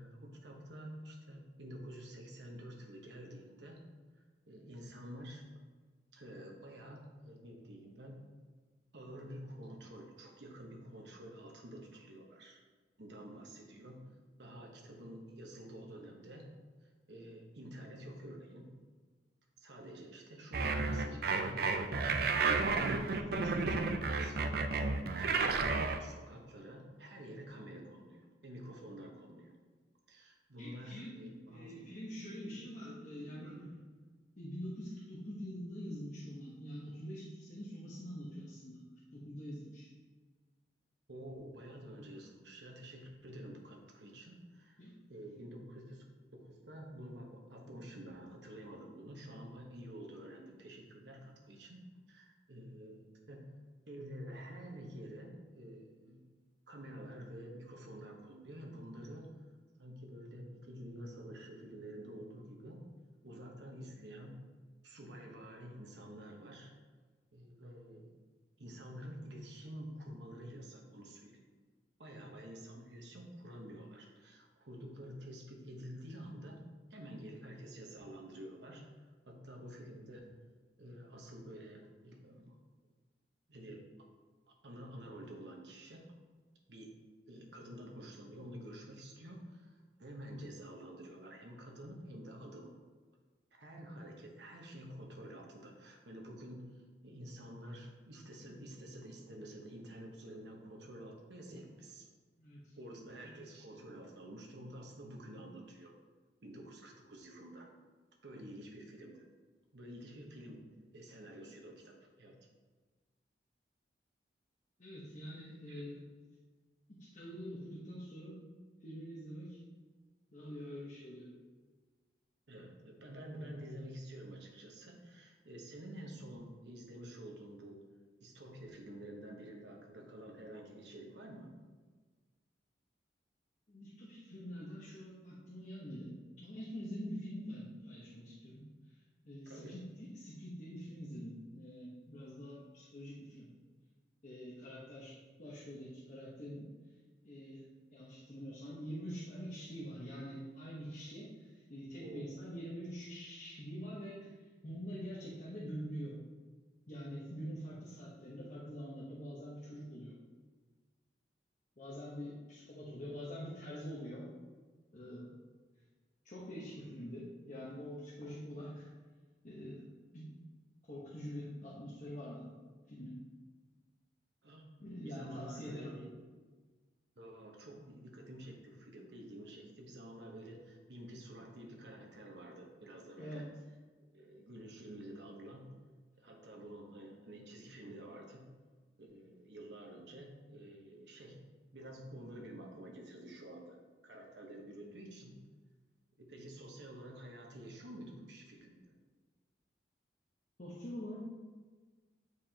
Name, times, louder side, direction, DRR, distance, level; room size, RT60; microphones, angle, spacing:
voice 1, 0.0-3.9 4.2-5.4 6.1-8.2 8.9-12.6 13.0-14.1 14.4-16.5 16.8-18.7 19.6-24.6 25.2-29.5 30.1-33.8 41.1-46.1 46.3-53.5 53.9-56.2 56.7-59.5 59.8-62.9 63.2-64.4 64.8-66.7 67.3-68.1 68.6-71.4 72.0-78.9 79.3-80.3 80.8-82.6 83.5-83.9 84.6-86.1 86.7-86.9 87.3-92.8 93.5-102.1 102.7-105.9 106.4-107.7 108.2-109.2 109.7-110.7 110.9-112.4 115.7-115.8 122.5-127.8 128.2-131.5 139.5-139.8 152.0-152.3 174.4-174.7 175.0-176.2 177.1-183.5 184.1-185.8 186.2-188.5 189.0-191.4 191.7-193.8 194.0-195.4 196.2-198.8, equal, 80° right, 1 dB, 1.2 m, -49 dB
sound 1, 20.5-26.0, right 4 dB, 60° right, 0.5 m, -32 dB
voice 2, 30.6-31.1 31.5-33.5 34.4-38.8 39.1-39.9 44.8-44.9 102.4-102.7 114.8-116.0 117.0-118.4 118.8-119.6 120.3-121.3 133.7-136.1 136.4-138.6 139.2-143.5 144.2-146.6 147.2-147.6 147.9-154.3 154.6-156.2 156.9-160.2 161.8-164.3 164.9-165.3 166.2-168.9 169.4-169.8 170.1-170.3 170.8-172.5 172.9-173.2 174.8-176.0 183.2-183.5 200.6-201.2, equal, 45° left, -7 dB, 1.1 m, -45 dB
9.1 x 4.8 x 2.9 m, 1.4 s
head